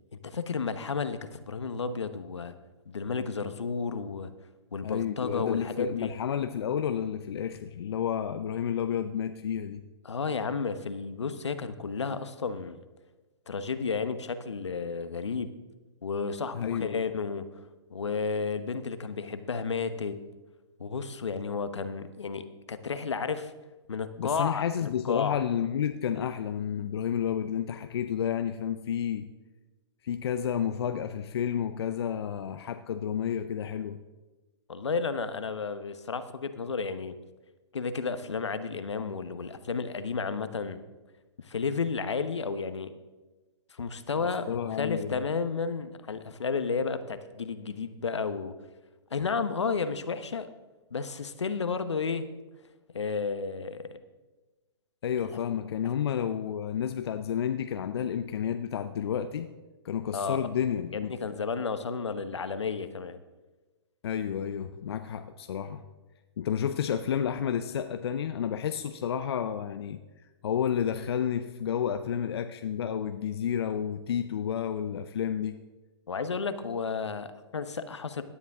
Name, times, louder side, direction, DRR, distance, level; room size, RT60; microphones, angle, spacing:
voice 1, 0.2-2.5 2.9-4.3 4.7-6.1 10.0-12.8 13.5-15.5 16.0-17.5 17.9-20.2 20.8-23.5 23.9-25.4 34.7-37.1 37.7-40.8 41.4-42.9 43.7-48.5 49.1-50.5 50.9-52.3 52.9-54.0 60.1-60.5 60.9-63.2 76.1-78.2, left 5 dB, 80° left, 11 dB, 1.0 m, -32 dB
voice 2, 4.8-9.8 16.5-17.0 24.2-29.3 30.0-34.0 44.5-45.2 55.0-59.5 59.8-61.1 64.0-65.8 66.4-70.0 70.4-75.6, left 8 dB, 65° left, 9 dB, 0.7 m, -31 dB
17.0 x 10.5 x 3.6 m, 1.2 s
hypercardioid pair, 125°, 14 cm